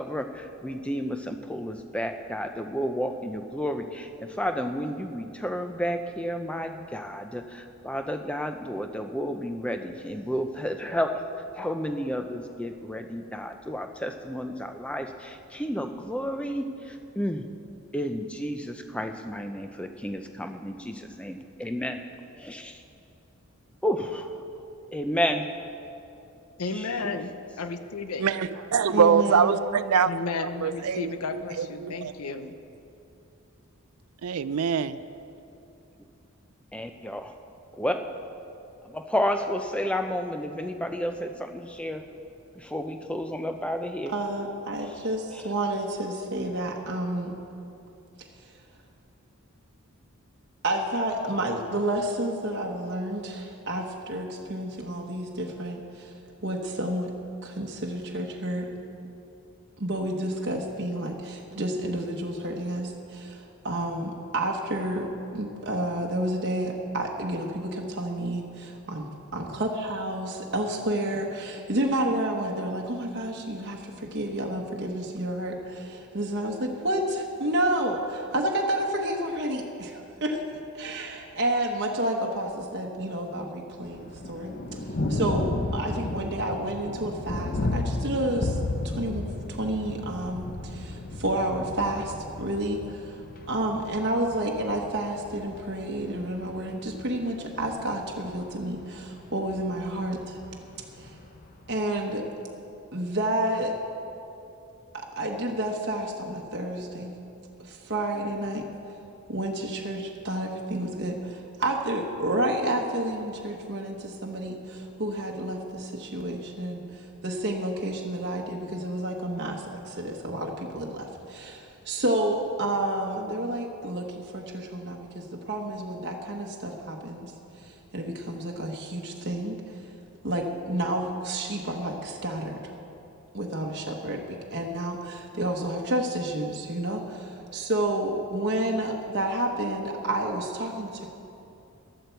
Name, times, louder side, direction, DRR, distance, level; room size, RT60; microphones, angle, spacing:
voice 1, 0.0-11.2 11.5-17.5 17.9-22.0 22.4-22.8 23.8-24.4 24.9-25.5 26.7-27.2 36.7-37.3 37.7-38.0 38.8-42.0 42.5-44.1 44.8-45.1 45.3-45.4, equal, 5° left, 6 dB, 0.6 m, -31 dB
voice 2, 26.6-28.3 30.1-32.5, left 4 dB, 90° left, 9 dB, 0.8 m, -33 dB
voice 3, 28.2-30.1 30.6-32.1 34.2-35.0, right 6 dB, 85° right, 14 dB, 0.4 m, -24 dB
voice 4, 28.9-29.5 44.1-47.3 50.6-56.1 56.4-57.1 57.4-58.7 59.8-80.4 80.7-84.6 85.1-88.6 88.8-93.2 93.5-100.4 101.0-101.2 101.7-102.3 102.9-103.7 104.9-107.2 107.6-108.7 109.3-127.3 127.6-129.8 130.2-132.6 133.3-141.1, right 1 dB, 50° right, 0 dB, 1.1 m, -30 dB
Thunder, 83.8-101.7, left 2 dB, 40° left, 0.9 m, -34 dB
15.0 x 12.5 x 4.5 m, 2.8 s
head